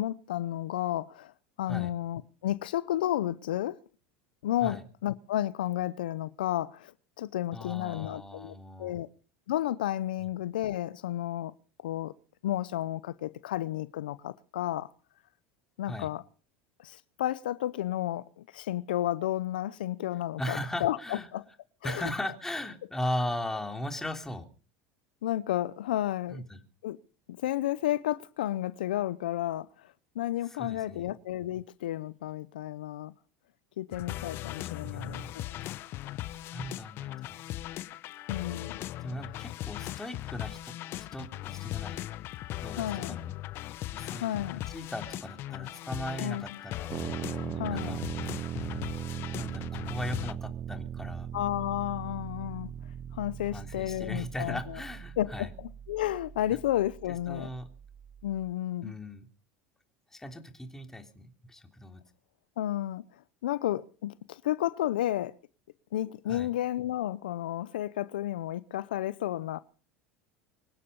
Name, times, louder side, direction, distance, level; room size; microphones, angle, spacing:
voice 1, 0.0-3.8 4.4-6.9 7.2-9.1 9.5-11.5 11.8-12.1 12.4-14.9 15.8-16.2 16.8-21.4 21.8-22.1 25.2-26.4 26.8-27.0 27.3-33.1 33.8-35.5 38.3-38.8 42.7-43.2 44.2-44.6 46.2-46.6 47.5-48.0 51.3-52.7 53.1-54.8 55.2-57.5 58.2-58.9 62.6-63.0 63.4-65.3 65.9-69.6, left 13 dB, 85° left, 0.7 m, -32 dB
voice 2, 7.5-9.0 15.9-16.1 20.4-21.3 21.8-24.5 26.3-26.6 30.6-31.1 34.8-35.4 36.5-37.4 39.0-42.0 42.6-43.4 43.9-46.9 47.7-48.0 49.4-51.3 53.5-55.5 57.3-57.7 58.8-59.3 60.1-62.0 66.3-66.5, left 1 dB, 10° left, 3.2 m, -38 dB
sound 1, 33.9-50.3, left 15 dB, 55° left, 0.9 m, -39 dB
Rhodes bass E, 46.9-58.5, right 9 dB, 35° right, 0.7 m, -39 dB
24.5 x 9.8 x 5.4 m
hypercardioid pair, 95°, 5 cm